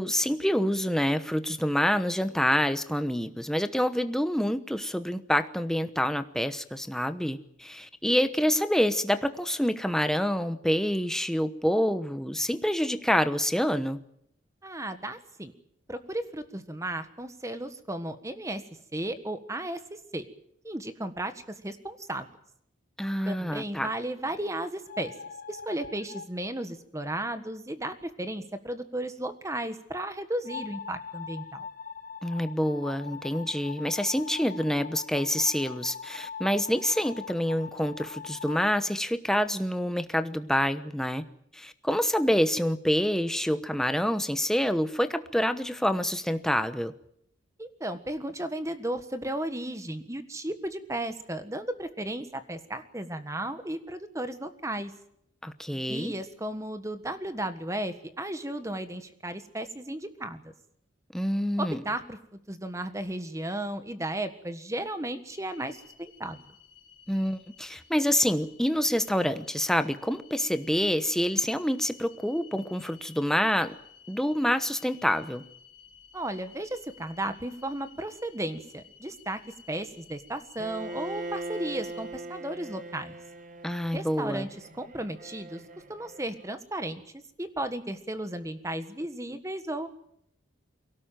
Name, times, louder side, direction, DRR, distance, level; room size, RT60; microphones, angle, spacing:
voice 1, 0.0-14.0 23.0-23.9 32.2-41.2 41.5-46.9 55.4-56.1 61.1-61.8 67.1-73.7 74.1-75.4 83.6-84.5, equal, 5° left, 9 dB, 1.0 m, -27 dB
voice 2, 14.6-15.5 15.9-18.6 18.9-20.2 20.6-21.3 21.6-22.3 23.2-25.1 25.5-31.7 47.6-54.9 55.7-60.5 61.6-62.2 62.5-66.4 76.1-79.4 79.7-83.2 83.9-84.5 84.8-85.6 85.9-87.0 87.4-89.9, right 1 dB, 15° right, 10 dB, 1.5 m, -34 dB
sound 1, 24.9-26.3 30.5-38.6, left 6 dB, 45° left, 1.0 m, -41 dB
sound 2, 65.3-82.1, left 8 dB, 70° left, 5.2 m, -55 dB
Bowed string instrument, 80.6-86.5, right 2 dB, 45° right, 1.3 m, -41 dB
23.5 x 17.5 x 9.1 m, 0.73 s
head